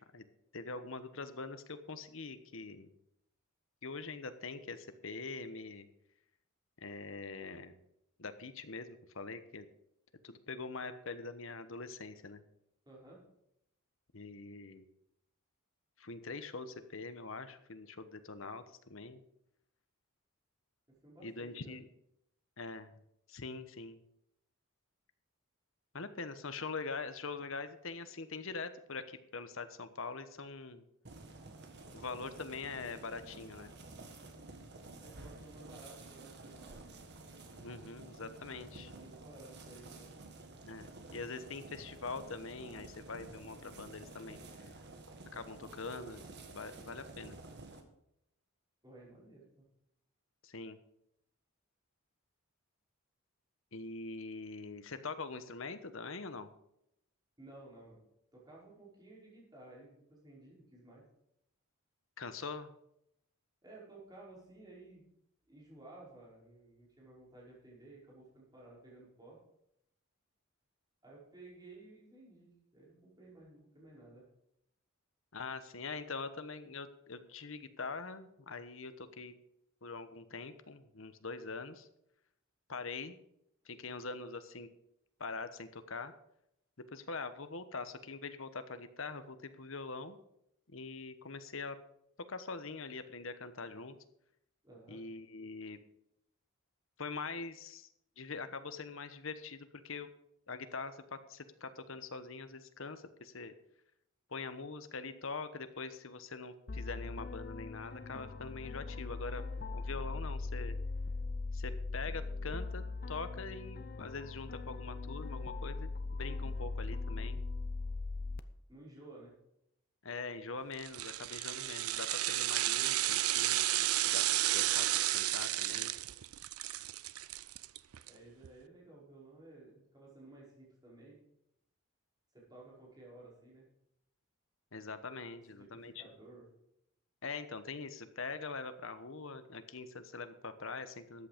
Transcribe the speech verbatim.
Aí teve algumas outras bandas que eu consegui, que, que hoje ainda tem, que é C P M, é, da Pitty mesmo, que eu falei, que é, é tudo pegou uma época ali da minha adolescência, né? Aham. E fui em três shows do C P M, eu acho, fui no show do Detonautas também. Eu fui E do bastante já. N X, é, sim, sim. Vale a pena, são shows legais, shows legais e tem assim, tem direto por aqui pelo estado de São Paulo e são, o valor também é baratinho, né? Acaba ficando barato, né? Uhum, exatamente. Mais barato aí, né? É. E às vezes tem festival também, aí você vai ver uma outra banda, eles também acabam tocando, vale, vale a pena. Pô, é maneiro, pô. Sim. E você toca algum instrumento também ou não? Não, não. Tocava um pouquinho de guitarra, aí suspendi, não quis mais. Cansou? É, eu tocava assim, aí enjoava, não, não tinha mais vontade de aprender, e acabou ficando parado pegando pó. Aí eu peguei e vendi. Aí não comprei mais, não comprei mais nada. Ah, sim, é, então eu também, eu, eu tive guitarra, aí eu toquei por algum tempo, uns dois anos, parei, fiquei uns anos assim, parado, sem tocar, depois eu falei, ah, vou voltar, só que em vez de voltar pra guitarra, eu voltei pro violão e comecei a tocar sozinho ali, aprender a cantar junto, Aham. e foi mais, diver- acabou sendo mais divertido, porque eu- a guitarra, você, pa- você ficar tocando sozinho, às vezes cansa, porque você põe a música ali, toca, depois se você não fizer nenhuma banda nem nada, acaba ficando meio enjoativo. Agora, o violão não, você, você pega, canta, toca e às vezes junta com alguma turma, alguma coisa, e brinca um pouco ali também. Não enjoa, né? É, enjoa menos, acaba enjoando menos. Dá pra aprender mais ritmo, assim, dá pra ser fácil de cantar também. Aí já é legal, o violão é, acaba sendo mais simples também. Você toca a qualquer hora assim, né? Não Exatamente, precisa de exatamente. amplificador. É, então, tem isso. Você pega, leva pra rua, aqui em Santos você leva pra praia, senta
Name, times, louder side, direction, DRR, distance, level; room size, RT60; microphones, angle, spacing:
voice 1, 0.5-2.9 3.8-5.9 6.8-7.7 8.2-9.7 10.2-12.4 14.1-14.8 16.0-19.2 21.2-21.9 22.6-22.9 23.3-24.0 25.9-30.8 31.9-33.7 37.6-38.9 40.6-44.4 45.3-46.2 46.5-47.4 50.4-50.8 53.7-56.5 62.2-62.7 75.3-79.3 79.8-81.9 82.7-83.2 83.6-84.7 85.2-86.1 86.9-90.2 90.7-91.8 92.3-93.9 94.9-95.8 97.0-97.9 98.2-100.1 100.5-103.5 104.3-110.8 111.5-117.4 120.0-125.9 134.7-136.0 137.2-141.3, left 4 dB, 65° left, 11 dB, 1.1 m, -43 dB
voice 2, 12.8-13.2 20.9-21.8 35.0-36.9 38.7-40.1 48.8-49.7 57.4-58.0 58.3-61.0 63.6-65.0 65.5-69.4 71.0-74.2 94.6-95.0 118.7-119.3 128.1-131.2 132.3-133.6 135.3-136.5, right 2 dB, 20° right, -5 dB, 5.2 m, -55 dB
sound 1, 31.0-47.8, right 2 dB, 50° right, 1.7 m, -51 dB
sound 2, 106.7-118.4, left 3 dB, 45° left, 0.6 m, -40 dB
sound 3, 120.8-128.1 128.4-128.5, right 15 dB, 85° right, 0.5 m, -32 dB
13.5 x 8.9 x 5.2 m, 0.79 s
head